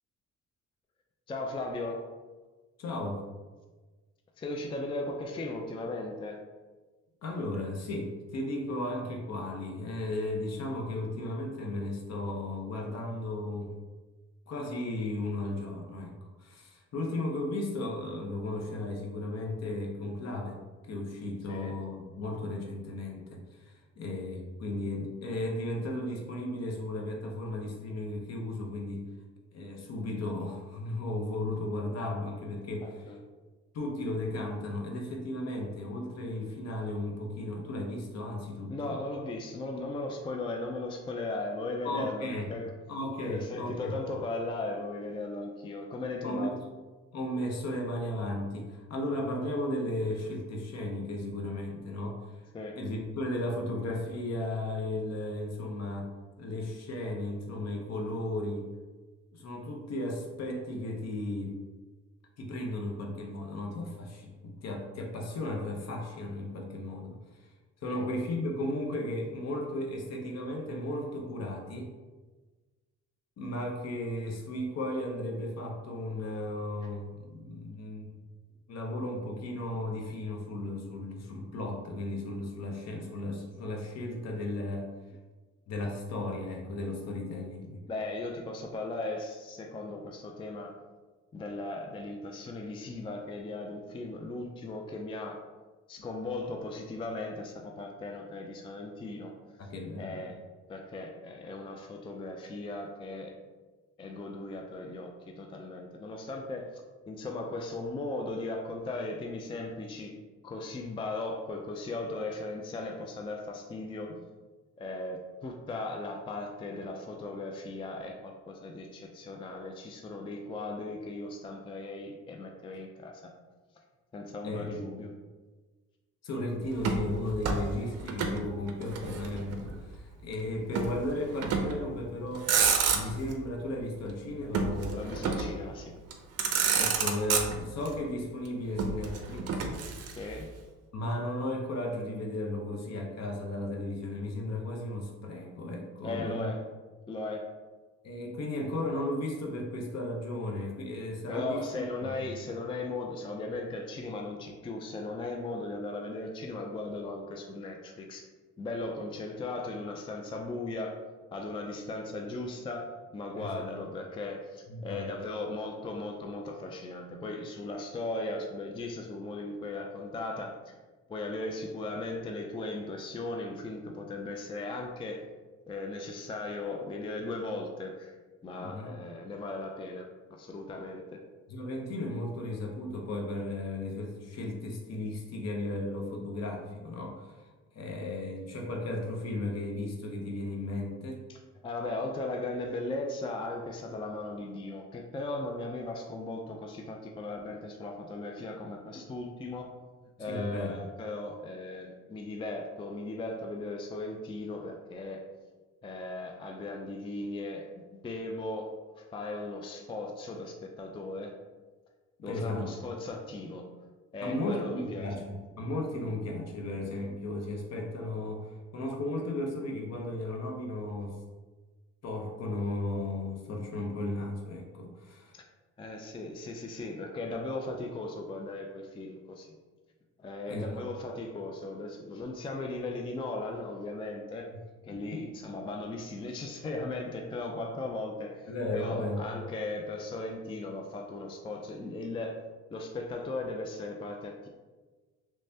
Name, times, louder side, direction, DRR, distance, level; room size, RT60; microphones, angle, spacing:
voice 1, 1.3-2.0 4.4-6.4 21.5-21.8 32.8-33.2 38.7-42.7 43.3-46.5 52.5-52.8 67.9-68.1 87.9-90.7 91.3-95.4 95.9-99.3 100.0-100.4 100.7-103.3 104.0-110.1 110.4-114.1 114.8-123.3 124.1-125.1 134.9-136.0 140.1-140.5 146.0-146.6 147.1-147.5 151.3-158.3 158.6-161.0 161.3-170.7 171.1-175.2 175.7-178.2 178.4-181.2 191.3-199.7 200.2-205.2 205.8-208.7 209.0-211.3 212.2-213.7 214.1-215.1 225.3-225.4 225.8-229.5 230.2-234.5 234.8-242.4 242.7-244.5, left 2 dB, 20° left, 2 dB, 0.3 m, -37 dB
voice 2, 2.8-3.2 7.2-13.8 14.5-16.1 16.4-20.6 20.9-29.0 29.5-33.1 33.7-39.0 41.8-42.5 42.9-43.9 46.2-46.5 47.1-52.5 52.8-56.1 56.4-58.7 59.3-61.6 62.4-67.2 67.8-71.9 73.4-78.0 78.7-84.9 85.7-87.8 99.6-100.2 124.4-124.8 126.2-132.5 132.9-135.3 136.7-139.6 140.9-146.5 148.0-151.6 152.0-152.3 163.4-163.8 164.7-165.1 178.6-178.9 181.5-187.4 187.7-191.2 200.3-200.7 212.2-212.7 214.2-221.2 222.0-225.3 230.5-230.9 234.5-234.6 234.9-235.2 238.5-239.2, left 1 dB, 60° left, 1 dB, 0.8 m, -35 dB
Motor vehicle (road), 126.8-128.4 128.7-129.8 130.7-131.0 131.4-131.9 132.3-133.3 134.5-135.6 136.1-136.2 136.4-137.9 138.8-140.4, right 5 dB, 55° right, 0.5 m, -29 dB
3.3 x 3.2 x 2.7 m, 1.3 s
cardioid pair, 90°, 30 cm